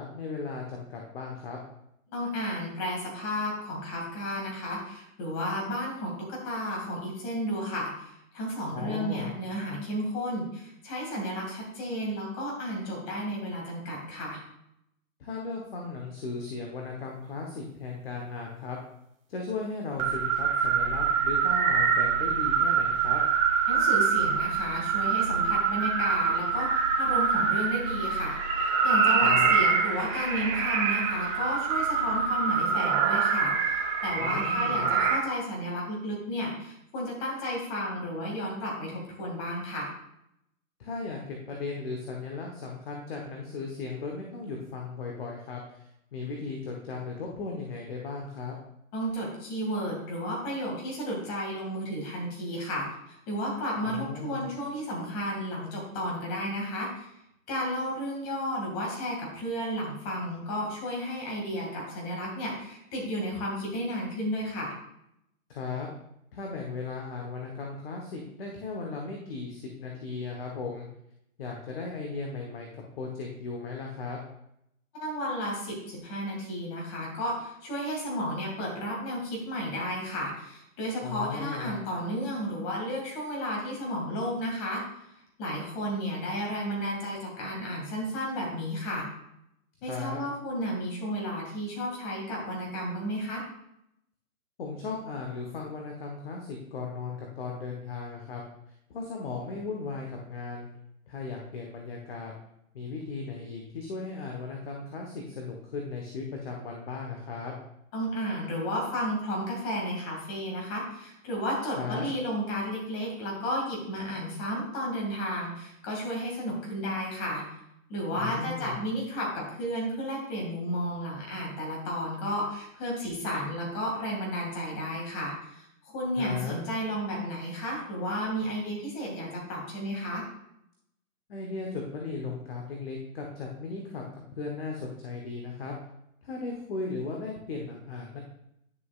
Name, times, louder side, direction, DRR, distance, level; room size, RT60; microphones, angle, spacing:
voice 1, 0.0-1.6 8.7-9.4 15.2-18.8 19.3-23.2 29.2-29.5 34.2-35.0 40.8-48.5 53.8-54.5 65.5-65.9 66.3-70.9 71.4-74.2 81.0-81.8 89.8-90.2 94.6-98.4 98.7-100.7 101.1-102.3 102.7-107.5 111.8-112.1 118.1-118.8 126.2-126.6 131.3-135.7 136.2-138.2, left 4 dB, 40° left, 0 dB, 1.3 m, -36 dB
voice 2, 2.1-14.4 23.7-39.9 48.9-57.1 57.5-64.7 74.9-84.8 85.4-89.1 89.8-93.4 107.9-117.4 117.9-130.2, equal, 25° left, -2 dB, 2.3 m, -33 dB
sound 1, 20.0-35.2, right 6 dB, 20° right, 0.9 m, -25 dB
10.5 x 6.6 x 2.5 m, 0.79 s
figure-of-eight pair, 135°, 43 cm